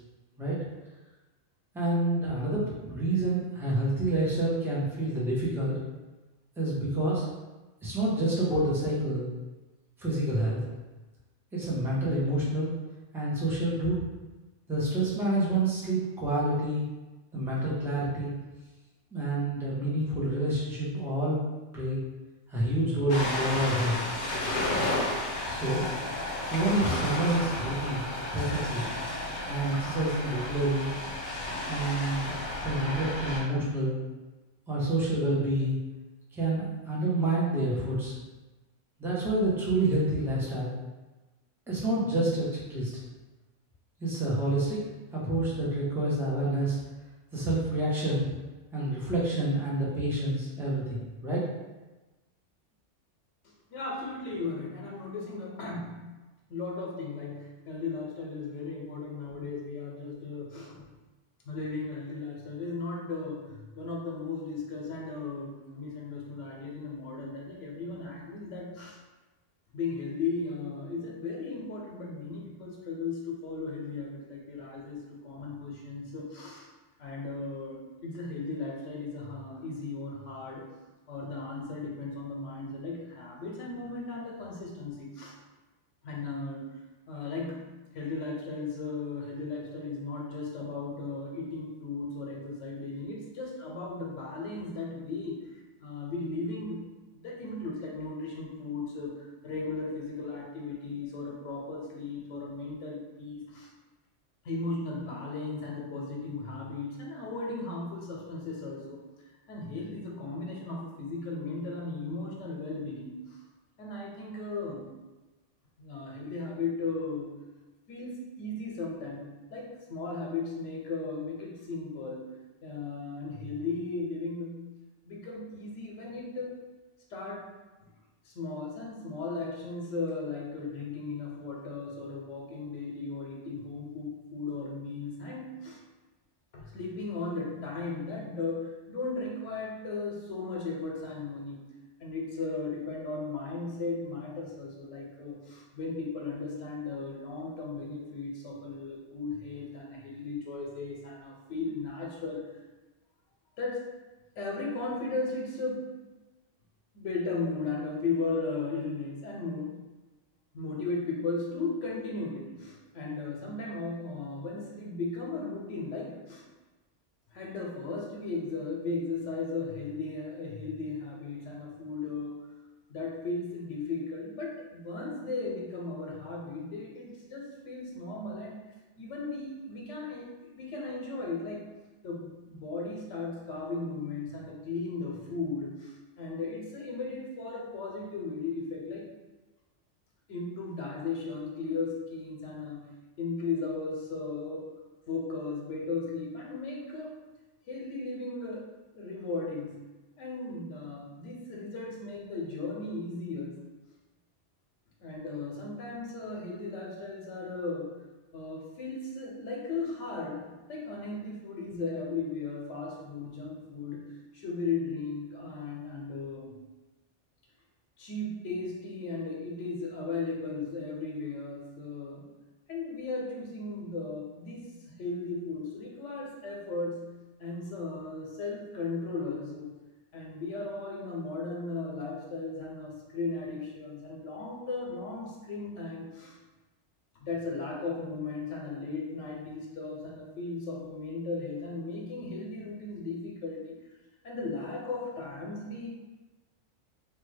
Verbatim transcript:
right? And another p- reason a healthy lifestyle can feel the difficult is because it's not just about the cycle physical health. It's a mental, emotional, and social too. The stress management, sleep quality, the mental clarity, and a meaningful relationship all play a huge role in the overall health. So, even if someone is breathing perfectly and exercising regularly and the mental and emotional or social well-being can undermine their efforts. That's why the truly healthy lifestyle is not just a checklist. It's a holistic approach that requires the awareness, the self-reaction, and reflection, and the patience, everything. Right? Yeah, absolutely, you are right. And I'm noticing a lot of things like healthy lifestyle is very important nowadays. We are just uh, living a healthy lifestyle is not uh, one of the most discussed and um, misunderstood ideas in the modern that like everyone agrees that being healthy uh, is a very important, but many people struggles to follow healthy habits. Like they rises to common questions uh, and uh, it's a healthy lifestyle is a ha- easy or hard, or the answer depends on the mindset, like habits and movement and the consistency. And uh, uh, like healthy lifestyles uh, healthy lifestyle is not just about uh, eating fruits or exercise daily. It's just about the balance that we uh, we living that includes like nutrition foods, uh, regular physical activities, or a proper sleeps, or a mental peace, emotional balance, and the positive habits, and avoiding harmful substances also. And health is a combination of a physical, mental, and emotional well-being. And I think uh, uh, healthy habit uh, feels easy sometimes, like small habits make uh, make it simple. Uh, and healthy living become easy when it uh, start small, and small actions uh, like uh, drinking enough waters, or uh, walking daily, or eating home cooked food or meals, and sleeping on the time that uh, don't require uh, so much efforts and money. And it's uh, depend on mindset matters also, like uh, when people understand the long term benefits of a l- good health and a healthy choices and uh, feel natural, that's every confidence, it's a better mood and a fever uh, illness, and mo- motivate people to continue it. And uh, sometime of uh, when sleep become a routine, like at the first we exer- we exercise a healthy a healthy habits and a food uh, that feels difficult, but once they become our habit, they it just feels normal. And even we we can en- we can enjoy it, like the body starts carving movements and clean the food, and it's immediate for a positive effect, like improve digestion, clear skins, and uh, increase our uh, focus, better sleep, and make uh, healthy living uh, rewarding. And uh, these results make the journey easier. And uh, sometimes uh, healthy lifestyles are uh, uh, feels uh, like uh, hard, like unhealthy food is uh, everywhere: fast food, junk food, sugary drink, and and uh, cheap, tasty, and it is available everywhere. So, and we are choosing the these healthy foods requires efforts and uh, self control also. And we are all in a modern uh, lifestyles and uh, screen addictions and long term long screen time, that's a lack of movements and a late night disturbs and a fields of a mental health and making healthy routines difficulty. And the lack of times we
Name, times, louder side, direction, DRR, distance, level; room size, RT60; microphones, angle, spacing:
voice 1, 1.7-5.8 6.6-7.3 7.8-9.3 10.0-10.6 11.5-12.7 13.1-14.0 14.7-16.8 17.3-18.3 19.1-21.4 21.7-22.0 22.5-24.0 25.5-25.8 26.5-28.8 29.5-30.9 31.7-34.0 34.7-35.8 36.3-38.1 39.0-40.7 41.7-42.9 44.0-44.8 45.1-46.8 47.3-48.3 48.7-51.5, right 1 dB, 5° right, -7 dB, 0.5 m, -28 dB
Ocean, 23.1-33.4, left 1 dB, 55° left, 0.7 m, -32 dB
voice 2, 53.4-56.1 56.5-60.9 61.5-69.0 69.7-76.7 77.0-80.6 81.1-85.3 86.0-86.6 87.1-87.6 87.9-95.4 95.8-96.8 97.1-99.1 99.4-103.7 104.4-109.0 109.5-113.4 113.8-114.9 115.8-117.3 117.9-122.3 122.6-124.5 125.0-126.6 127.1-127.5 128.2-135.8 136.5-141.6 142.0-152.4 153.6-153.8 154.4-155.9 156.9-159.8 160.5-166.5 167.3-172.5 172.9-178.6 179.0-181.6 182.0-189.0 190.3-192.8 193.2-194.7 195.1-197.1 197.7-198.7 198.9-199.8 200.2-203.5 205.0-207.9 208.3-214.0 214.3-216.5 218.0-222.3 222.7-227.0 227.4-229.7 230.1-236.4 237.2-243.7 244.2-245.9, left 3 dB, 90° left, -2 dB, 1.0 m, -36 dB
3.1 x 2.2 x 3.2 m, 1.2 s
omnidirectional pair, 1.2 m